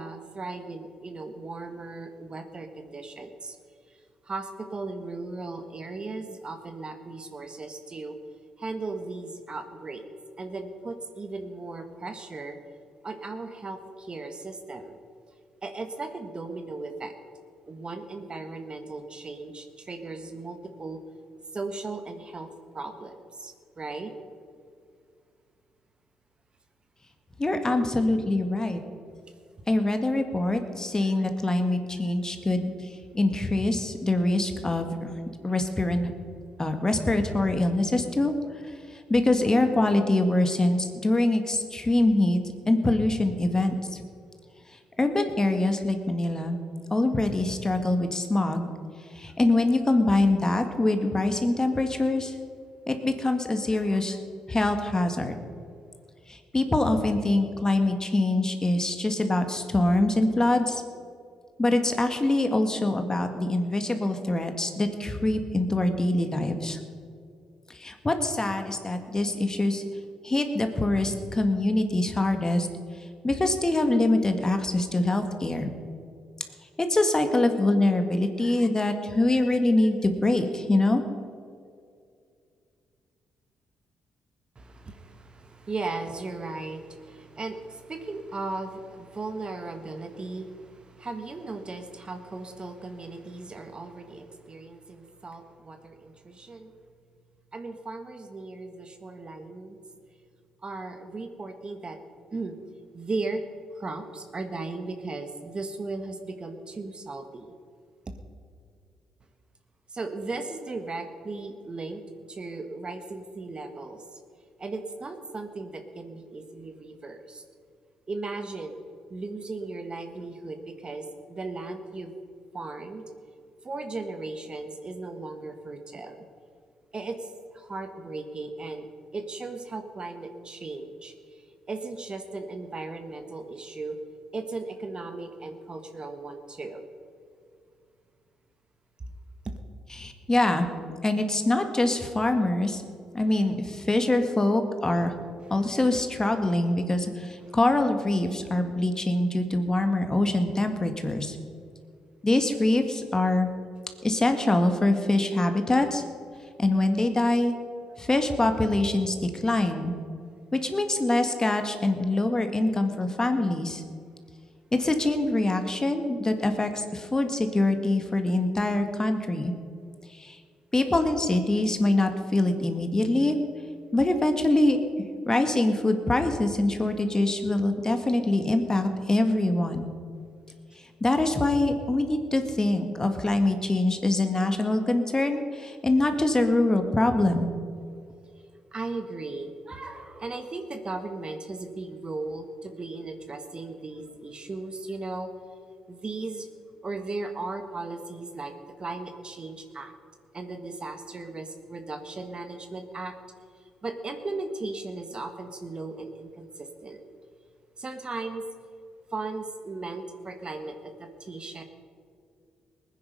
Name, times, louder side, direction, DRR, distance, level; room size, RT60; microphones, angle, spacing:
voice 1, 0.0-3.6 4.2-8.1 8.6-10.0 10.4-12.6 13.0-15.0 15.6-17.1 17.7-21.0 21.5-22.5 22.7-24.1 84.5-96.7 97.5-99.8 100.6-102.0 102.3-102.5 102.9-103.4 103.7-107.5 108.1-108.2 109.9-112.0 112.3-114.0 114.6-117.4 118.1-118.8 119.1-122.1 122.5-123.0 123.6-126.3 126.9-128.9 129.1-131.4 131.7-134.0 134.3-136.8 139.4-139.6 145.4-145.6 147.5-147.6 188.7-195.3 195.9-196.5 196.8-198.5 198.8-199.9 200.3-203.1 203.8-207.0 207.8-208.5 209.1-211.6, right 3 dB, 40° right, 7 dB, 1.6 m, -37 dB
voice 2, 27.4-28.8 29.7-35.1 35.4-36.1 36.6-38.3 38.7-42.4 42.7-44.0 45.0-46.6 46.9-48.7 49.1-52.3 52.9-54.2 54.5-55.3 56.3-60.8 61.6-66.8 67.7-69.8 70.2-72.7 73.2-75.7 76.8-81.0 140.0-140.7 141.0-142.8 143.1-145.2 145.5-151.4 152.2-153.5 154.0-156.0 156.6-157.5 158.0-160.0 160.5-163.8 164.7-169.5 170.1-170.4 170.7-173.4 173.9-174.8 175.3-179.9 181.0-187.5, left 2 dB, 25° left, 6 dB, 1.8 m, -24 dB
20.0 x 9.8 x 5.4 m, 2.3 s
hypercardioid pair, 50°, 3 cm